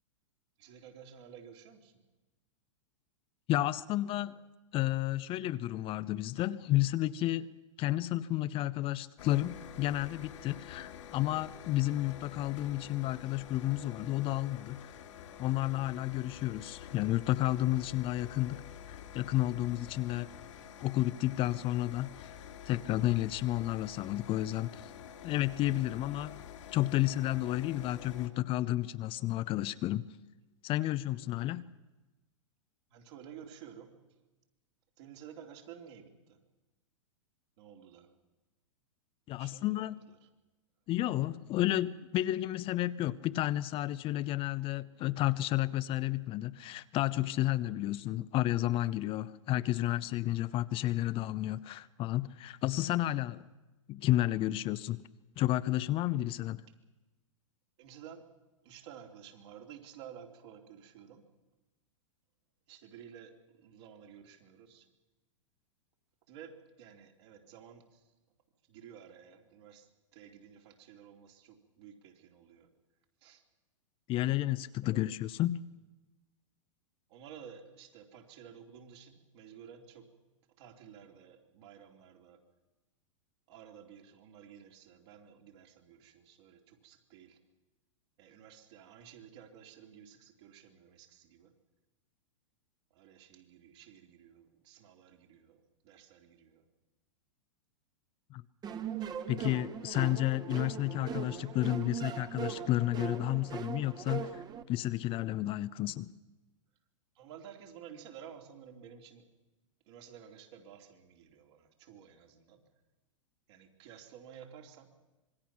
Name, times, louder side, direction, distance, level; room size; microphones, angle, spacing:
voice 1, 0.6-2.0 32.9-34.1 35.0-36.4 37.6-38.1 39.4-40.3 57.8-58.3 58.6-61.2 62.7-64.9 66.3-68.1 68.7-72.7 73.2-73.4 74.9-75.0 77.1-80.1 80.6-82.4 83.5-87.4 88.2-91.5 92.9-96.7 107.1-109.3 109.8-112.7 113.5-114.9, right 8 dB, 55° right, 3.2 m, -53 dB
voice 2, 3.5-4.4 4.7-7.5 7.8-14.8 15.4-20.3 20.8-24.9 25.2-26.4 26.7-30.1 30.6-31.7 39.3-40.0 40.9-53.4 53.9-55.0 55.4-56.6 74.1-75.7 98.3-98.4 99.3-106.1, left 15 dB, 35° left, 0.7 m, -31 dB
sound 1, 9.2-28.3, left 9 dB, 65° left, 2.3 m, -48 dB
sound 2, 98.6-104.6, right 8 dB, 25° right, 1.4 m, -40 dB
26.0 x 21.5 x 6.0 m
hypercardioid pair, 105°, 17 cm